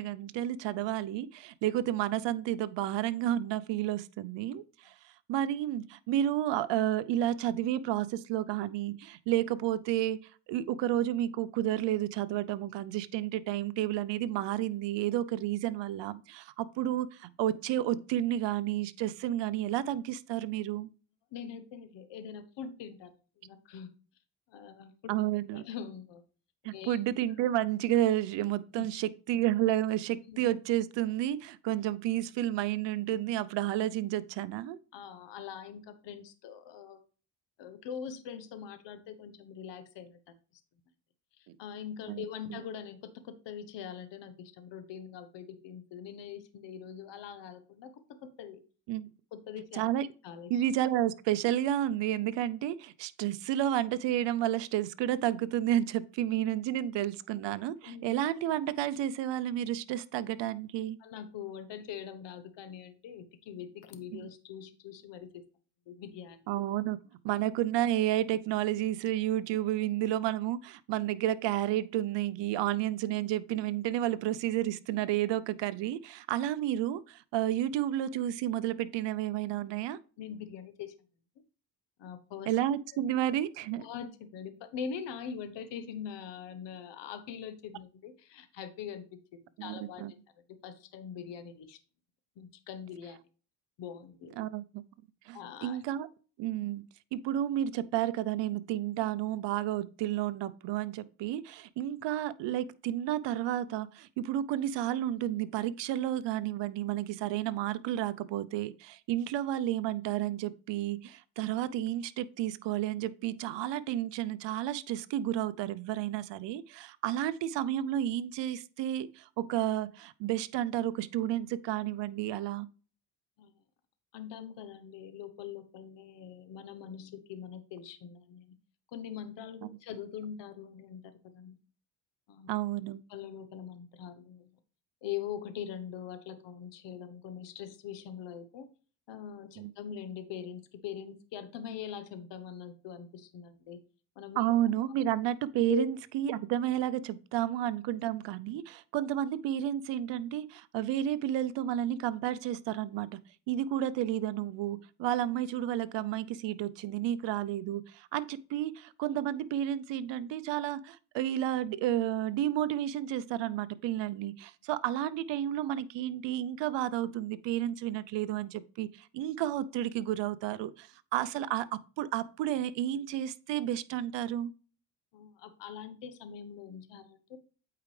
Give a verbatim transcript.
గంటలు చదవాలి. లేకపోతే మనసంతా ఏదో భారంగా ఉన్న ఫీలొస్తుంది. మరి మీరు ఆహ్, ఇలా చదివే ప్రాసెస్‌లో కానీ, లేకపోతే ఇ ఒకరోజు మీకు కుదరలేదు చదవటము, కన్సిస్టెంట్ టైమ్ టేబుల్ అనేది మారింది. ఏదో ఒక రీజన్ వల్ల. అప్పుడు వచ్చే ఒత్తిడిని గానీ, స్ట్రెస్‌ని గానీ ఎలా తగ్గిస్తారు మీరు? నేనైతే ఏదైనా ఫుడ్ తింటానండి. నాకు ఆహ్, ఫుడ్ అవును. తినడం ఏ ఫుడ్ తింటే మంచిగా ష్ మొత్తం శక్తి గల శక్తి వచ్చేస్తుంది. కొంచెం పీస్‌ఫుల్ మైండ్ ఉంటుంది. అప్పుడు ఆలోచించొచ్చనా? ఆ! అలా ఇంకా ఫ్రెండ్స్‌తో ఆహ్, ఆహ్, క్లోజ్ ఫ్రెండ్స్‌తో మాట్లాడితే కొంచెం రిలాక్స్ అయినట్టు అనిపిస్తుందండి. ఆహ్, ఇంకోటి వంట ఓకే. గూడా నేను కొత్త కొత్తవి చేయాలంటే నాకిష్టం. రొటీన్‌గా అవే టిఫిన్స్ నిన్న చేసిందే ఈరోజు అలా కాకుండా కొత్త కొత్తవి. హ్మ్. కొత్తది చాలా చేయాలంటే చాలా ఇది ఇష్టం. చాలా స్పెషల్‌గా ఉంది. ఎందుకంటే స్ట్రెస్‌లో వంట చేయడం వల్ల స్ట్రెస్ కూడా తగ్గుతుంది అని చెప్పి మీ నుంచి నేను తెలుసుకున్నాను. హ్మ్. ఎలాంటి వంటకాలు చేసేవాళ్ళు మీరు స్ట్రెస్ తగ్గటానికి? నాకు వంట చేయడం రాదు కానియండి, వెతికి వెతికి వీడియోస్ చూసి చూసి మరి చేస్తానండి. బిర్యానీ. అవును. మనకున్న ఏఐ టెక్నాలజీస్, యూట్యూబ్ ఇందులో మనము మన దగ్గర క్యారెట్ ఉన్నాయి, ఆనియన్స్ ఉన్నాయని చెప్పిన వెంటనే వాళ్ళు ప్రొసీజర్ ఇస్తున్నారు ఏదో ఒక కర్రీ. అలా మీరు ఆహ్, యూట్యూబ్‌లో చూసి మొదలుపెట్టినవేమైనా ఉన్నాయా? నేను బిర్యానీ చేశానండి. ఆహ్, ఫస్ట్ ఎలా వచ్చింది మరి? బా వచ్చిందండి. ఫ నేనే నా ఈ వంట చేసిన నా ఆ ఫీలొచ్చిందండి. హ్యాపీగా అనిపిచ్చింది. చాలా బా అవునా! చేశానండి. ఫస్ట్ టైమ్ బిర్యానీ చేసినా. చికెన్ బిర్యానీ బావుంది. ఆహా! ఆహ్, ఇంకా హ్మ్. ఇప్పుడు మీరు చెప్పారు కదా! నేను తింటాను బాగా ఒత్తిడిలో ఉన్నప్పుడు అని చెప్పి. ఇంకా లైక్ తిన్న తర్వాత ఇప్పుడు కొన్నిసార్లు ఉంటుంది పరీక్షల్లో గానివ్వండి, మనకి సరైన మార్కులు రాకపోతే ఇంట్లో వాళ్ళేమంటారని చెప్పి, తర్వాత ఏం స్టెప్ తీసుకోవాలి అని చెప్పి చాలా టెన్షన్, చాలా స్ట్రెస్‌కి గురవుతారు ఎవ్వరైనా సరే. అలాంటి సమయంలో ఏం చేస్తే ఒక బెస్ట్ అంటారు? ఒక స్టూడెంట్స్‌కి కానివ్వండి అలా? ఆ! అంటాం కదండీ! లోపల లోపలనే మన మనసుకి మనకు తెలిసుండాలి అని. కొన్ని మంత్రాలు కూడా చదువుతుంటారు అని అంటారు కదండీ! ఆ! అవును. లోపల లోపల మంత్రాలు ఏవో ఒకటి, రెండు అట్లా కౌంట్ చేయడం కొన్ని స్ట్రెస్ విషయంలో అయితే ఆహ్, హ్మ్. చెప్దాంలెండి పేరెంట్స్‌కి. పేరెంట్స్‌కి అర్థమయ్యేలా చెప్దాం అన్నట్టు అనిపిస్తుందండి. మనం ఏ అవును. మీరన్నట్టు పేరెంట్స్‌కి అర్థమయ్యేలాగా చెప్తాము అనుకుంటాం కానీ, కొంతమంది పేరెంట్స్ ఏంటంటే ఆహ్, వేరే పిల్లలతో మనల్ని కంపేర్ చేస్తారనమాట. ఇది కూడా తెలీదా నువ్వు? వాళ్ళ అమ్మాయి చూడు వాళ్ళకి అమ్మాయికి సీటొచ్చింది. నీకు రాలేదు. అని చెప్పి కొంతమంది పేరెంట్స్ ఏంటంటే చాలా ఇలా డి ఆహ్, డీమోటివేషన్ చేస్తారనమాట పిల్లల్ని. సో, అలాంటి టైంలో మనకేంటి ఇంకా బాధవుతుంది పేరెంట్స్ వినట్లేదు అని చెప్పి. ఇంకా ఒత్తిడికి గురవుతారు. అసలు అ అప్పుడు అప్పుడే ఏం చేస్తే బెస్ట్ అంటారు? ఆ! అప్ అలాంటి సమయంలో ఏం చేయాలంటే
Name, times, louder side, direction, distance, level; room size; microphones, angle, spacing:
voice 1, 0.0-4.9 5.3-20.9 25.1-25.6 26.6-34.8 41.5-41.6 42.1-42.2 42.5-42.6 48.9-49.1 49.7-50.1 50.5-61.0 64.1-64.2 66.5-67.0 67.2-80.0 82.5-83.9 89.6-90.1 94.4-94.8 95.3-96.1 96.4-96.8 97.1-122.7 132.5-133.0 139.6-139.7 144.4-174.5, right 12 dB, 75° right, 0.6 m, -31 dB
voice 2, 21.3-23.1 23.4-23.9 24.5-24.9 25.5-26.2 26.7-27.0 28.8-29.0 30.3-30.4 34.9-37.0 37.6-40.2 41.6-47.9 48.2-48.6 49.3-49.8 50.2-50.6 57.8-58.1 61.0-65.3 65.9-66.5 80.2-80.9 82.0-82.5 83.8-89.0 89.6-90.2 90.6-91.8 92.4-93.2 93.8-94.4 95.3-95.8 123.4-123.5 124.1-128.6 128.9-131.6 132.3-132.5 133.1-134.5 135.0-138.7 139.1-143.8 144.2-144.4 145.7-145.9 175.1-177.4, left 8 dB, 75° left, 1.1 m, -42 dB
8.6 x 4.7 x 3.2 m
cardioid pair, 100°, 44 cm